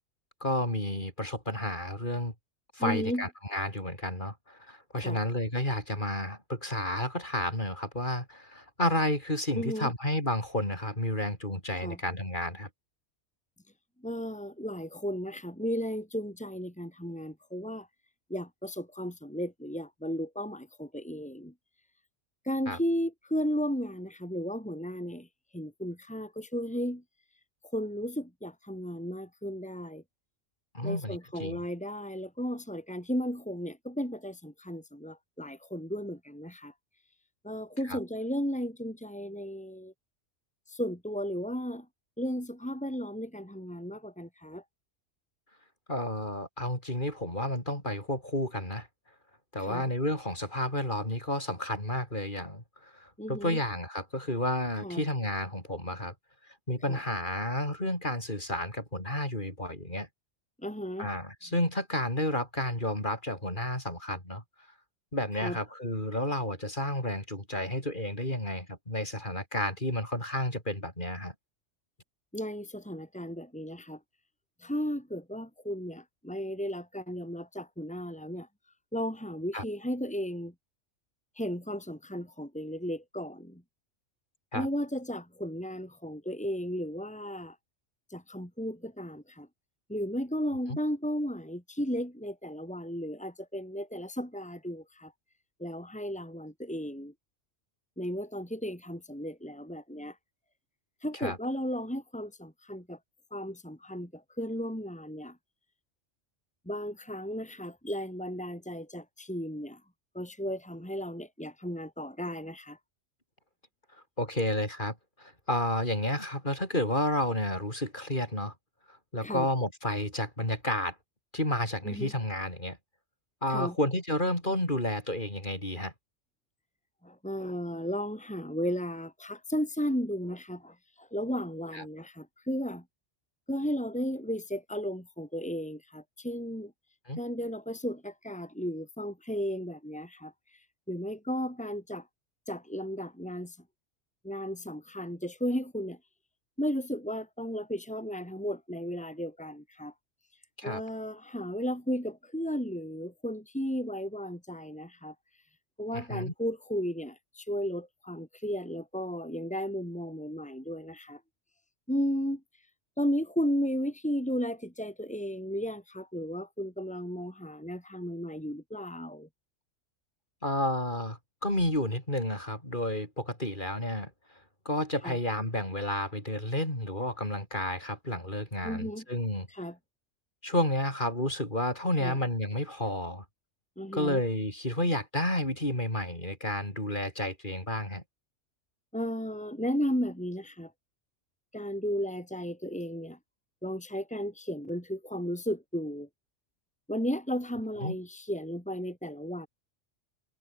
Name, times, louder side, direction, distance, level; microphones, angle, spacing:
voice 1, 0.4-2.3 2.8-12.7 22.7-22.8 30.7-31.6 37.9-38.0 45.9-48.9 49.5-56.1 56.7-60.1 61.0-64.4 65.1-71.3 79.5-79.6 84.5-84.7 90.7-90.8 101.1-101.4 114.2-118.5 119.1-120.9 121.3-122.8 123.4-125.9 131.7-131.8 137.1-137.2 150.6-150.8 155.9-156.3 170.4-174.1 174.7-179.5 180.4-183.2 183.9-188.0 197.8-198.0, left 1 dB, 45° left, 7.7 m, -31 dB
voice 2, 2.8-3.3 5.0-5.2 9.5-9.9 11.7-12.0 14.0-17.9 18.3-21.5 22.4-25.3 25.5-27.0 27.7-30.0 30.8-36.7 37.4-39.9 40.7-41.9 42.2-44.6 49.6-49.8 53.2-53.6 54.8-55.0 56.9-57.0 60.6-61.1 65.3-65.6 72.3-74.0 74.6-78.5 78.9-80.5 81.4-83.6 84.5-87.6 88.1-89.5 89.9-95.1 95.6-97.1 98.0-100.2 101.0-103.0 103.3-105.4 106.7-109.8 110.2-112.8 119.2-119.5 121.8-122.1 123.5-123.8 127.0-132.8 133.5-136.7 137.2-142.1 142.5-143.6 144.2-146.0 146.6-149.9 150.6-155.2 155.8-161.2 161.9-162.4 163.0-169.3 175.0-175.2 178.6-179.0 179.5-179.8 182.0-182.2 183.8-184.2 188.9-190.7 191.5-193.2 193.6-196.1 196.9-199.5, equal, 5° left, 3.5 m, -34 dB
omnidirectional pair, 1.2 m